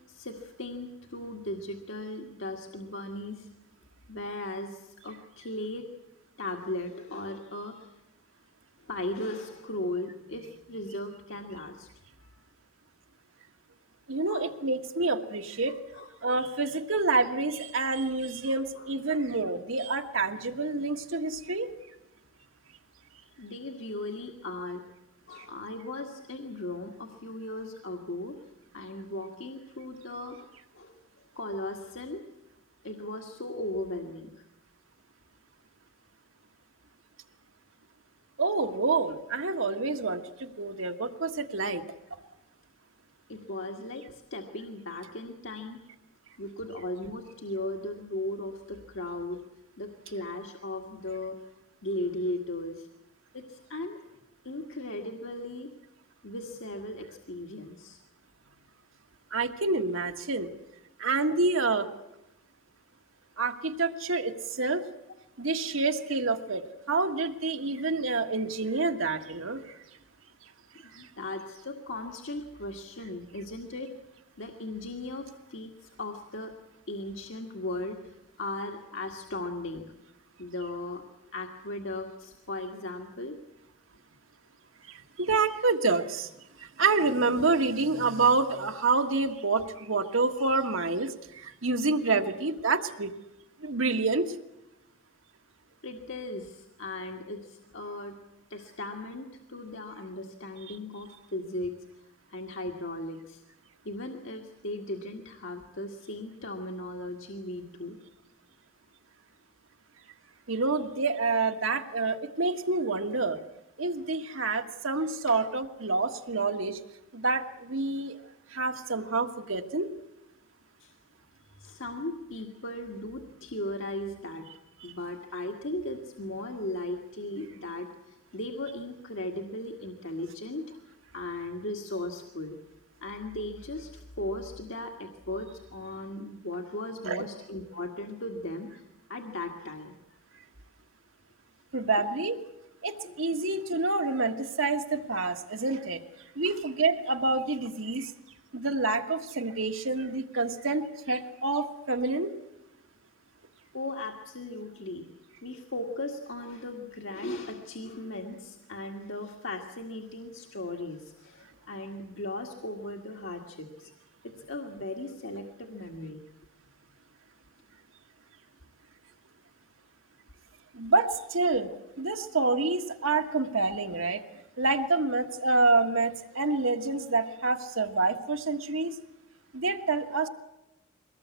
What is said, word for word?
sifting through digital dust bunnies, whereas a clay tablet or a papyrus scroll, if preserved, can last. You know, it makes me appreciate uh, physical libraries and museums even more. They are tangible links to history. They really are. I was in Rome a few years ago and walking through the Colosseum, it was so overwhelming. Oh, Rome! I have always wanted to go there. What was it like? It was like stepping back in time. You could almost hear the roar of the crowd, the clash of the gladiators. It's an incredibly visceral experience. I can imagine. And the uh, architecture itself, the sheer scale of it. How did they even uh, engineer that, you know? That's the constant question, isn't it? The engineered feats of the ancient world are astounding. The aqueducts, for example, The aqueducts. I remember reading about uh, how they bought water for miles using gravity. That's bri- brilliant. it is, and it's a testament to their understanding of physics and hydraulics, even if they didn't have the same terminology we do. You know, they, uh, that uh, it makes me wonder if they had some sort of lost knowledge that we have somehow forgotten. Some people do theorize that, but I think it's more likely that they were incredibly intelligent and resourceful, and they just forced their efforts on what was most important to them at that time. Probably. It's easy to know romanticize the past, isn't it? We forget about the disease, the lack of sanitation, the constant threat of famine. Oh, absolutely. We focus on the grand achievements and the fascinating stories and gloss over the hardships. It's a very selective memory. But still, the stories are compelling, right? Like the myths, uh, myths and legends that have survived for centuries. They tell us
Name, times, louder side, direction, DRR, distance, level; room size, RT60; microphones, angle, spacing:
voice 1, 0.1-3.5 4.1-5.8 6.4-7.9 8.8-11.9 12.2-12.4 14.3-14.5 15.7-16.1 18.5-19.2 23.4-24.8 25.3-28.4 28.7-32.2 32.8-34.5 43.3-45.8 46.4-49.4 49.8-51.4 51.8-52.9 53.3-54.0 54.4-55.7 56.2-58.0 70.8-73.9 74.4-76.5 76.9-79.9 80.4-81.0 81.3-83.4 92.1-92.2 95.8-98.2 98.5-101.7 102.3-103.4 103.9-108.0 120.8-120.9 121.6-124.5 124.8-132.6 133.0-140.2 143.0-143.1 143.4-143.6 146.4-146.6 153.7-155.1 155.4-163.9 164.2-166.2, left 1 dB, 70° left, 2 dB, 1.8 m, -37 dB
voice 2, 14.1-15.8 16.2-21.7 25.4-25.5 38.4-41.8 59.3-60.5 61.0-61.9 63.4-64.8 65.4-69.8 70.9-71.1 84.9-86.3 86.6-93.1 93.6-94.3 110.5-113.4 113.8-116.8 117.1-118.2 118.5-119.9 124.8-124.9 137.0-137.2 141.7-142.4 142.8-146.0 146.3-148.1 148.5-152.3 170.7-171.7 172.0-174.2 174.6-178.9 179.5-180.3, right 3 dB, 80° right, 6 dB, 1.6 m, -28 dB
23.0 x 19.0 x 8.3 m, 0.93 s
head